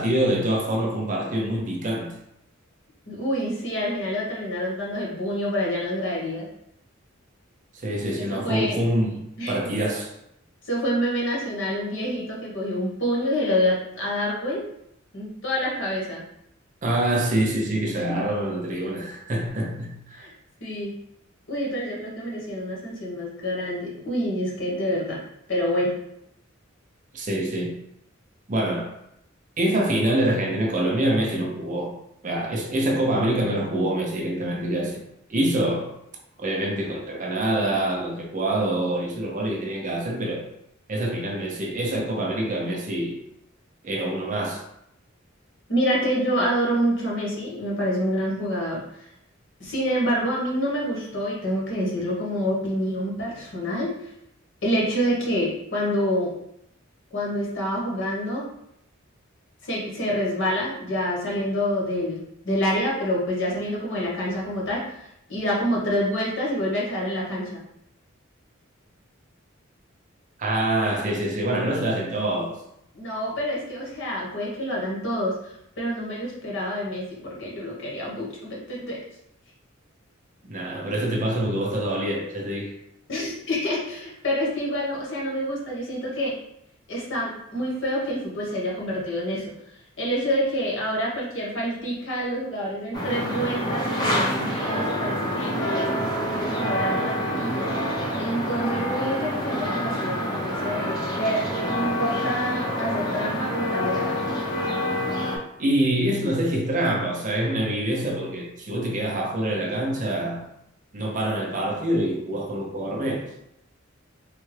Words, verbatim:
de todas formas fue un partido muy picante. Uy, sí, al final lo terminaron dando el puño para allá en las graderías. Sí, sí, sí, Eso no, fue un, fue fue, un partidazo. eso fue un meme nacional, un viejito que cogió un puño y se lo dio a, a Darwin en toda la cabeza. Ah, sí, sí, sí, que se agarraron la tribuna. Sí. Uy, pero yo creo que merecían una sanción más grande. Uy, y es que de verdad. Pero bueno. Sí, sí. Bueno, esa final de la Argentina-Colombia Messi no jugó. O sea, es- esa Copa América no la jugó Messi directamente casi. Hizo, obviamente, contra Canadá, contra Ecuador, hizo los goles que tenía que hacer, pero esa final Messi, esa Copa América Messi era uno más. Mira que yo adoro mucho a Messi, me parece un gran jugador. Sin embargo, a mí no me gustó, y tengo que decirlo como opinión personal, el hecho de que cuando, cuando estaba jugando se, se resbala ya saliendo del, del área, pero pues ya saliendo como de la cancha como tal, y da como tres vueltas y vuelve a quedar en la cancha. Ah, sí, sí, sí. Bueno, no se lo hacen todos. No, pero es que, o sea, puede que lo hagan todos, pero no me lo esperaba de Messi porque yo lo quería mucho, ¿me entendés? Nada, pero eso te pasa porque vos estás todavía, ya te dije. Pero es que igual, no, o sea, no me gusta. Yo siento que está muy feo que el fútbol se haya convertido en eso. El hecho de que ahora cualquier faltica de los jugadores en tres vueltas y eso parece que ya es ignorarla. Entonces puede ser que la situación comience a no importa hacer trampa con la otra. Y eso no sé si es trampa, o sea, es una viveza porque si vos te quedás afuera de la cancha, no paran el partido y jugás con un jugador menos.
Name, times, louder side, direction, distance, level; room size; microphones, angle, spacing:
voice 1, 0.0-2.2 7.8-9.2 9.5-10.1 16.8-20.3 27.1-27.8 28.5-28.9 29.6-32.0 32.2-35.0 35.3-35.9 36.4-40.5 40.9-43.2 43.8-44.6 70.4-72.6 80.4-82.8 105.6-110.5 110.9-113.3, right 1 dB, 40° right, 0.6 m, -25 dB
voice 2, 3.1-6.5 8.3-8.8 9.4-9.6 10.7-14.6 15.1-16.2 17.9-18.2 20.1-20.3 20.6-20.9 21.5-25.2 25.5-25.9 45.7-48.8 49.6-54.1 54.6-56.3 57.1-58.4 59.6-67.6 72.9-79.0 83.1-86.3 86.9-89.5 90.0-95.9 96.3-97.7 98.2-104.2, equal, 65° left, 1.2 m, -27 dB
sound 1, 92.9-105.4, equal, 20° left, 0.7 m, -27 dB
3.6 x 2.2 x 3.2 m
head